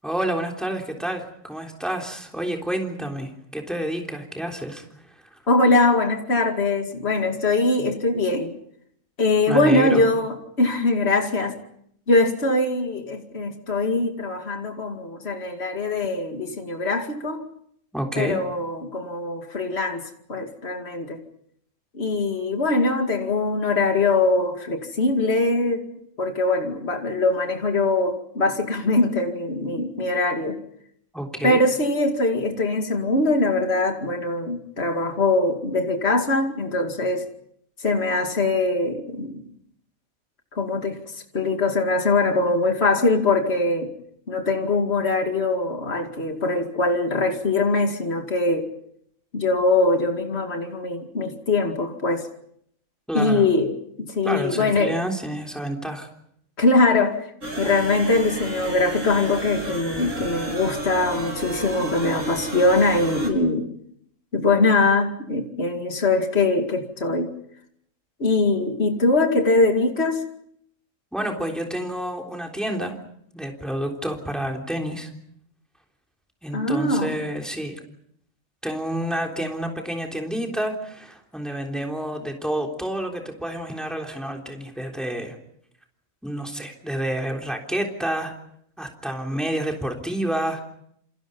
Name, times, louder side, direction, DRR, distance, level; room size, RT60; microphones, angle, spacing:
voice 1, 0.0-4.8 5.3-5.4 9.5-10.0 17.9-18.4 31.1-31.6 53.1-53.5 54.2-56.1 71.1-72.9 73.3-75.1 76.4-77.8 78.6-85.4 86.2-88.3 88.8-90.6, right 1 dB, ahead, 2 dB, 3.5 m, -29 dB
voice 2, 5.5-8.5 9.2-11.6 12.1-17.5 18.2-20.0 20.3-21.2 21.9-25.8 26.2-30.6 31.4-37.3 37.8-39.4 40.5-43.9 44.3-48.7 49.3-52.3 53.1-55.0 56.6-57.3 57.6-63.7 64.3-67.3 68.2-70.2 76.5-77.1, left 2 dB, 50° left, 4 dB, 2.6 m, -22 dB
sound 1, 57.4-63.3, right 2 dB, 70° right, 5.0 m, -32 dB
29.0 x 26.5 x 5.5 m, 0.70 s
omnidirectional pair, 1.4 m